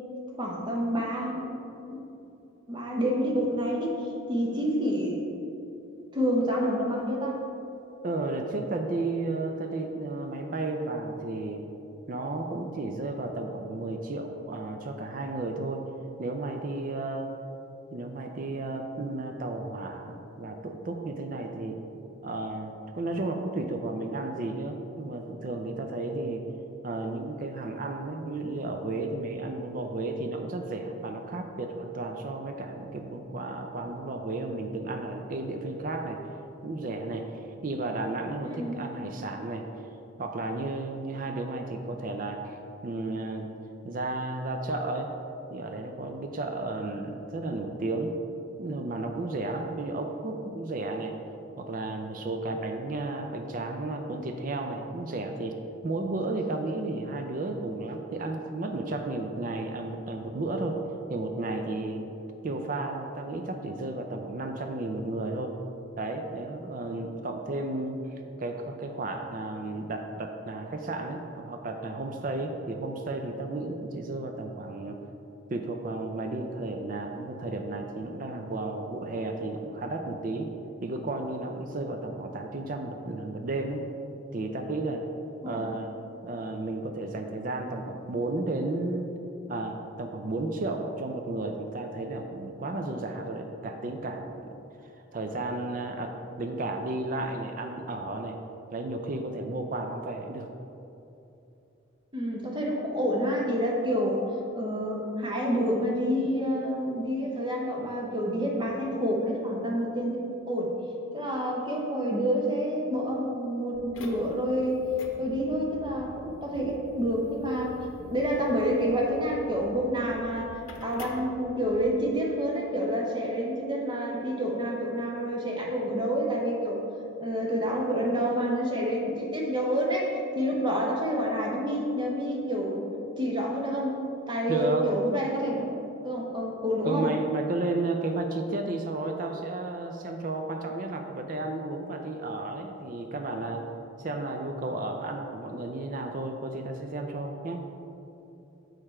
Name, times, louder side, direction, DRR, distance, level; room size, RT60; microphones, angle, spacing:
voice 1, 0.4-1.5 1.9-2.0 2.7-4.0 4.3-5.2 6.1-7.4 38.4-38.8 85.4-85.7 102.1-110.2 110.5-110.7 111.1-114.9 115.2-126.8 127.2-132.8 133.2-134.0 134.3-137.1, equal, 20° right, -1 dB, 0.8 m, -28 dB
voice 2, 8.0-11.6 12.1-15.9 16.2-17.3 17.9-21.8 22.2-26.4 26.8-36.2 36.6-39.7 40.2-43.5 43.8-45.1 45.5-48.2 48.6-51.2 51.6-55.6 55.8-60.8 61.1-62.0 62.4-65.6 66.0-75.0 75.5-80.5 80.8-83.8 84.3-85.0 85.4-86.0 86.2-89.1 89.5-94.5 95.1-98.4 98.7-100.5 134.5-134.9 136.8-143.7 144.0-147.7, right 2 dB, 40° right, 4 dB, 0.4 m, -33 dB
sound 1, 113.7-122.0, left 2 dB, 75° left, 0.7 m, -46 dB
6.6 x 4.8 x 4.3 m, 2.9 s
head